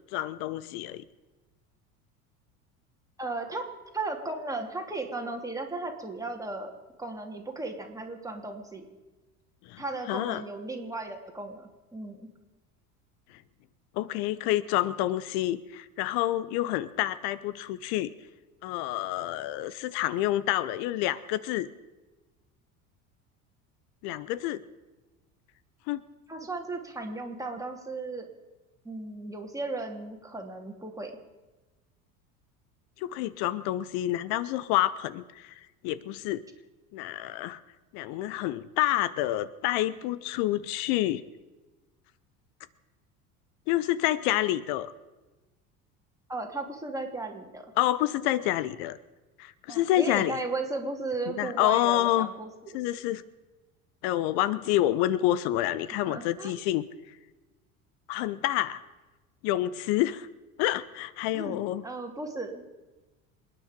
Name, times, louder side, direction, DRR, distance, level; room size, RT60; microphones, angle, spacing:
voice 1, 0.1-1.0 9.7-10.4 14.0-18.1 18.6-21.7 24.0-24.6 25.9-26.0 33.0-35.5 35.8-36.4 36.9-37.6 37.9-41.2 43.7-44.9 47.8-49.0 49.4-50.4 51.3-52.3 52.7-53.2 54.0-56.8 58.1-58.8 59.4-60.3 60.6-61.8, left 14 dB, 55° left, 19 dB, 0.8 m, -28 dB
voice 2, 3.2-3.7 3.9-6.7 7.0-8.8 9.8-12.3 26.3-28.3 28.8-31.2 46.3-47.7 49.7-52.5 55.9-56.5 61.3-62.6, right 2 dB, 5° right, 2 dB, 2.9 m, -35 dB
27.5 x 9.8 x 5.2 m, 1.1 s
hypercardioid pair, 75°, 44 cm